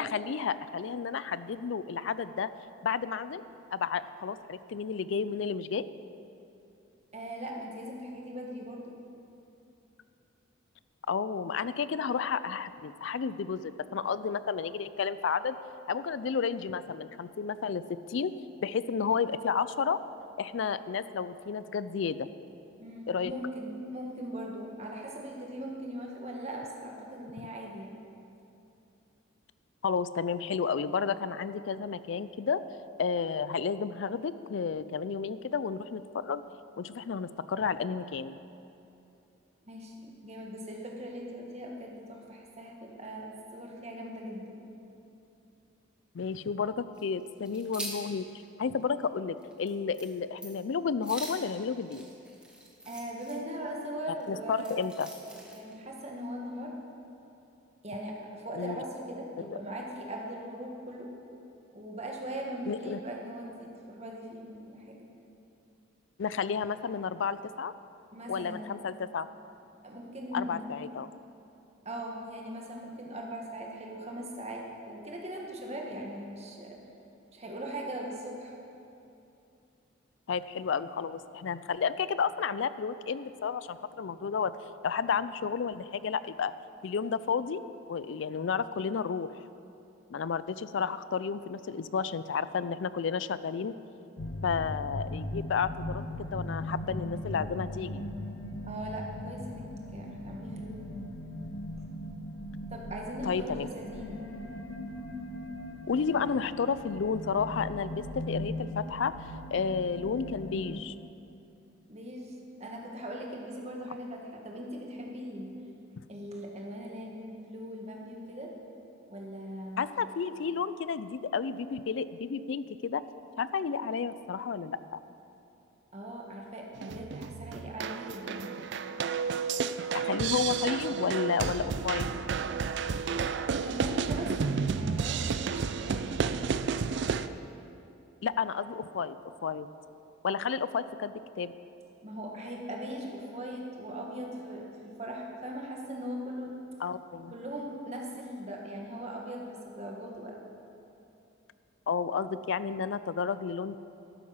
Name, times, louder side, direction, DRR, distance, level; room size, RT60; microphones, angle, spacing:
voice 1, 0.0-2.5 2.8-3.4 3.7-5.9 11.1-15.6 15.9-18.3 18.6-20.0 20.4-22.3 23.1-23.3 29.8-32.6 33.0-36.4 36.8-38.4 46.1-48.3 48.6-52.0 54.3-55.1 58.6-58.8 59.5-59.6 62.7-63.0 66.2-67.7 68.3-69.3 70.3-71.1 80.3-84.5 84.8-86.5 86.8-87.6 87.9-89.4 90.1-93.7 94.4-98.0 103.2-103.7 105.9-109.1 109.5-110.9 119.8-123.0 123.4-125.0 129.9-132.1 138.2-139.2 139.4-139.7 140.2-141.5 146.8-147.3 151.9-153.8, left 6 dB, 65° left, 15 dB, 0.4 m, -31 dB
voice 2, 7.1-9.0 22.8-28.0 39.6-44.6 52.9-54.8 55.2-56.7 57.8-61.1 61.7-65.0 68.1-68.7 69.8-70.6 71.8-76.8 77.3-78.5 98.6-101.1 102.7-104.3 111.9-112.3 112.6-115.5 116.1-118.5 119.1-119.8 125.9-128.5 133.6-136.6 142.0-146.5 147.3-150.4, equal, 30° right, 0 dB, 1.5 m, -40 dB
sound 1, 46.9-48.1 48.5-48.6 49.0-49.1 49.4-49.7 49.9-50.1 50.4-50.6 51.0-53.3 54.2-55.7, right 1 dB, 5° right, 1.3 m, -43 dB
sound 2, 94.2-110.8, left 1 dB, 85° left, 0.9 m, -39 dB
sound 3, 126.8-137.3, right 5 dB, 60° right, 0.4 m, -31 dB
12.0 x 9.3 x 5.7 m, 2.8 s
head